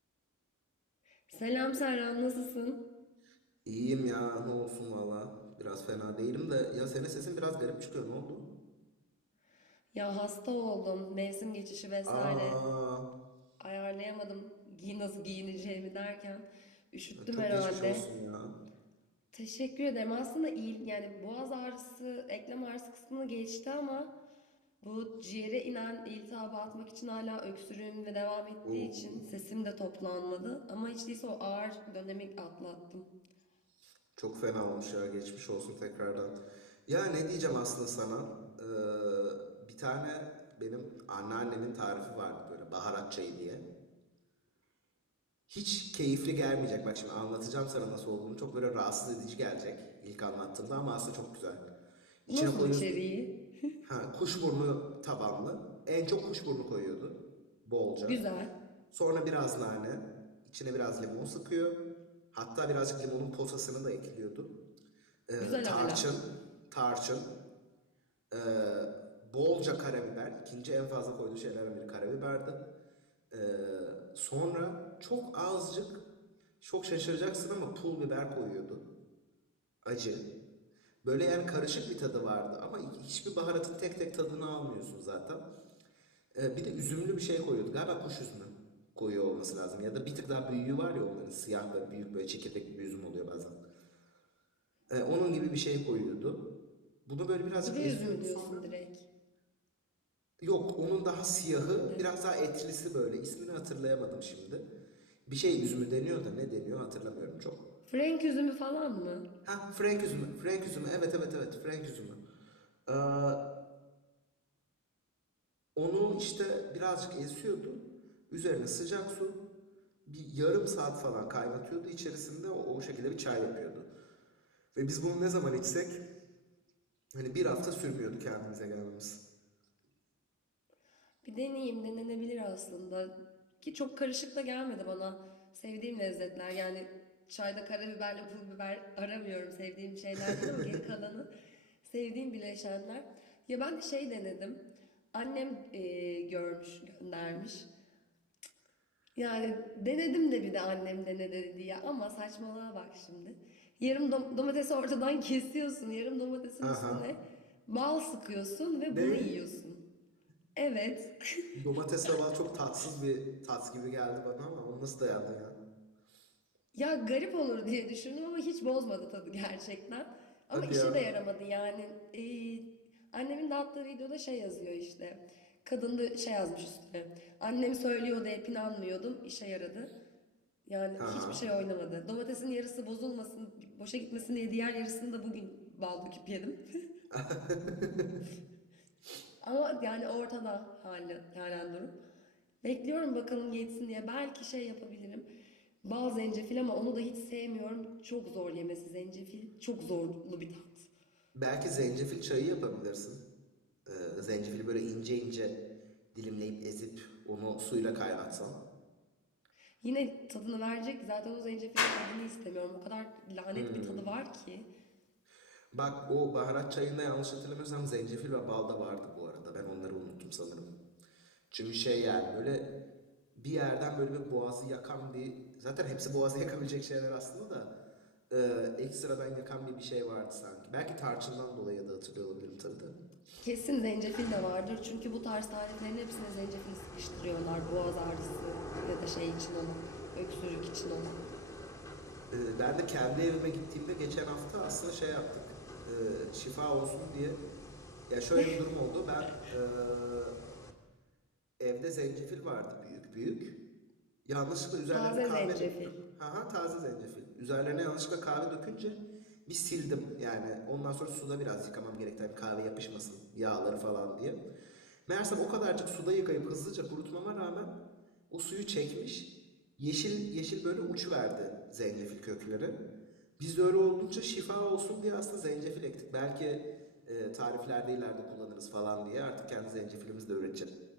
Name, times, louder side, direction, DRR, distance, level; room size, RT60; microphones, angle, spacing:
voice 1, 1.1-2.8 9.6-12.5 13.6-18.1 19.3-24.1 24.8-33.1 52.3-53.8 58.1-58.5 65.4-66.0 97.7-99.0 101.5-102.1 107.9-109.3 131.2-133.2 133.6-135.3 135.6-136.9 137.3-141.6 141.9-144.6 145.1-147.6 149.2-157.2 157.7-159.8 160.6-161.6 162.0-162.2 162.8-162.9 166.7-170.1 170.5-172.6 173.1-179.9 180.7-186.9 188.7-188.8 189.4-191.9 192.6-200.6 209.6-214.7 233.4-241.2 248.3-248.6 249.2-249.5 254.9-255.9, left 2 dB, 35° left, 4 dB, 2.5 m, -38 dB
voice 2, 3.7-5.3 5.6-8.5 12.1-13.1 17.2-18.5 28.6-29.2 33.8-38.3 38.6-40.3 40.6-43.6 45.5-51.6 52.3-52.8 53.9-57.2 57.7-58.2 58.9-60.0 60.5-61.8 62.3-64.5 65.3-66.2 66.7-67.3 68.3-68.9 69.3-72.6 73.3-75.9 76.6-78.8 79.8-80.2 81.0-85.4 86.3-88.5 89.0-93.5 94.9-96.4 97.1-98.6 100.4-104.7 105.3-107.6 109.5-112.2 112.9-113.4 115.8-117.8 118.3-119.3 120.1-124.1 124.8-126.0 127.1-129.2 140.1-140.8 156.6-157.1 158.9-159.4 161.5-165.5 170.5-171.0 181.0-181.4 187.1-188.3 189.0-189.3 201.3-203.2 203.9-205.6 206.1-208.6 213.5-214.0 215.3-220.7 221.5-222.6 223.4-225.3 225.6-227.7 228.3-232.9 233.3-233.5 242.3-245.4 245.8-247.4 248.1-250.3 251.6-253.5 254.3-255.6 256.2-259.0 259.5-267.7 268.3-269.2 269.8-272.8 273.4-276.6 277.1-280.6, right 2 dB, 65° right, 5 dB, 4.7 m, -36 dB
sound 1, 211.8-229.2, left 5 dB, 85° left, 4.2 m, -47 dB
sound 2, 233.4-250.7, left 1 dB, 15° left, 3.0 m, -47 dB
27.0 x 22.5 x 9.6 m, 1.2 s
head